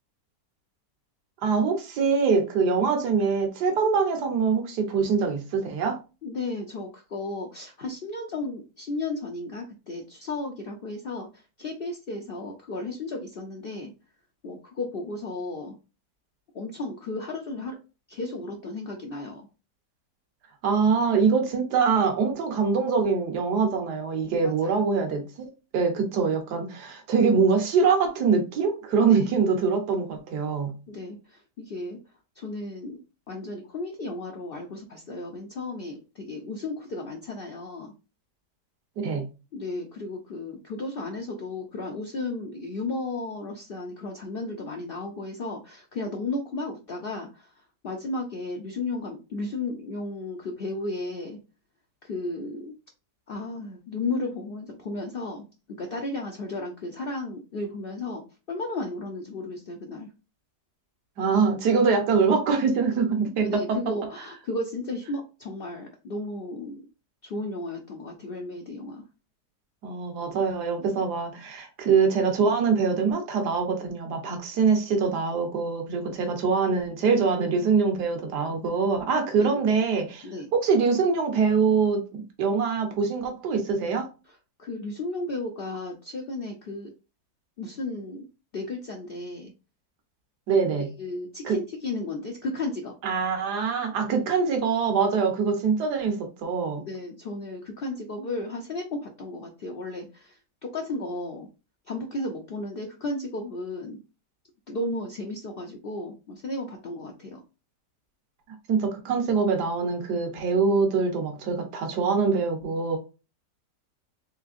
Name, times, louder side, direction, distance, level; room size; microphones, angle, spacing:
voice 1, 1.4-6.0 20.6-25.5 25.7-30.7 39.0-39.2 61.2-63.5 69.8-80.3 80.5-84.1 90.5-90.9 91.4-91.6 93.0-96.8 108.7-113.0, right 5 dB, 75° right, 1.5 m, -24 dB
voice 2, 6.2-13.9 14.4-15.7 16.5-17.8 18.1-19.5 24.4-24.7 29.0-29.2 30.9-32.0 32.4-33.0 33.3-37.9 39.5-47.5 47.8-51.4 52.0-52.7 53.3-58.2 58.5-60.1 63.4-66.9 67.2-69.0 79.4-79.5 80.2-80.5 84.3-86.9 87.6-88.3 88.5-89.5 91.0-92.9 96.9-101.5 101.9-104.0 104.7-107.4, left 2 dB, 70° left, 0.5 m, -34 dB
4.3 x 3.4 x 2.4 m
omnidirectional pair, 1.8 m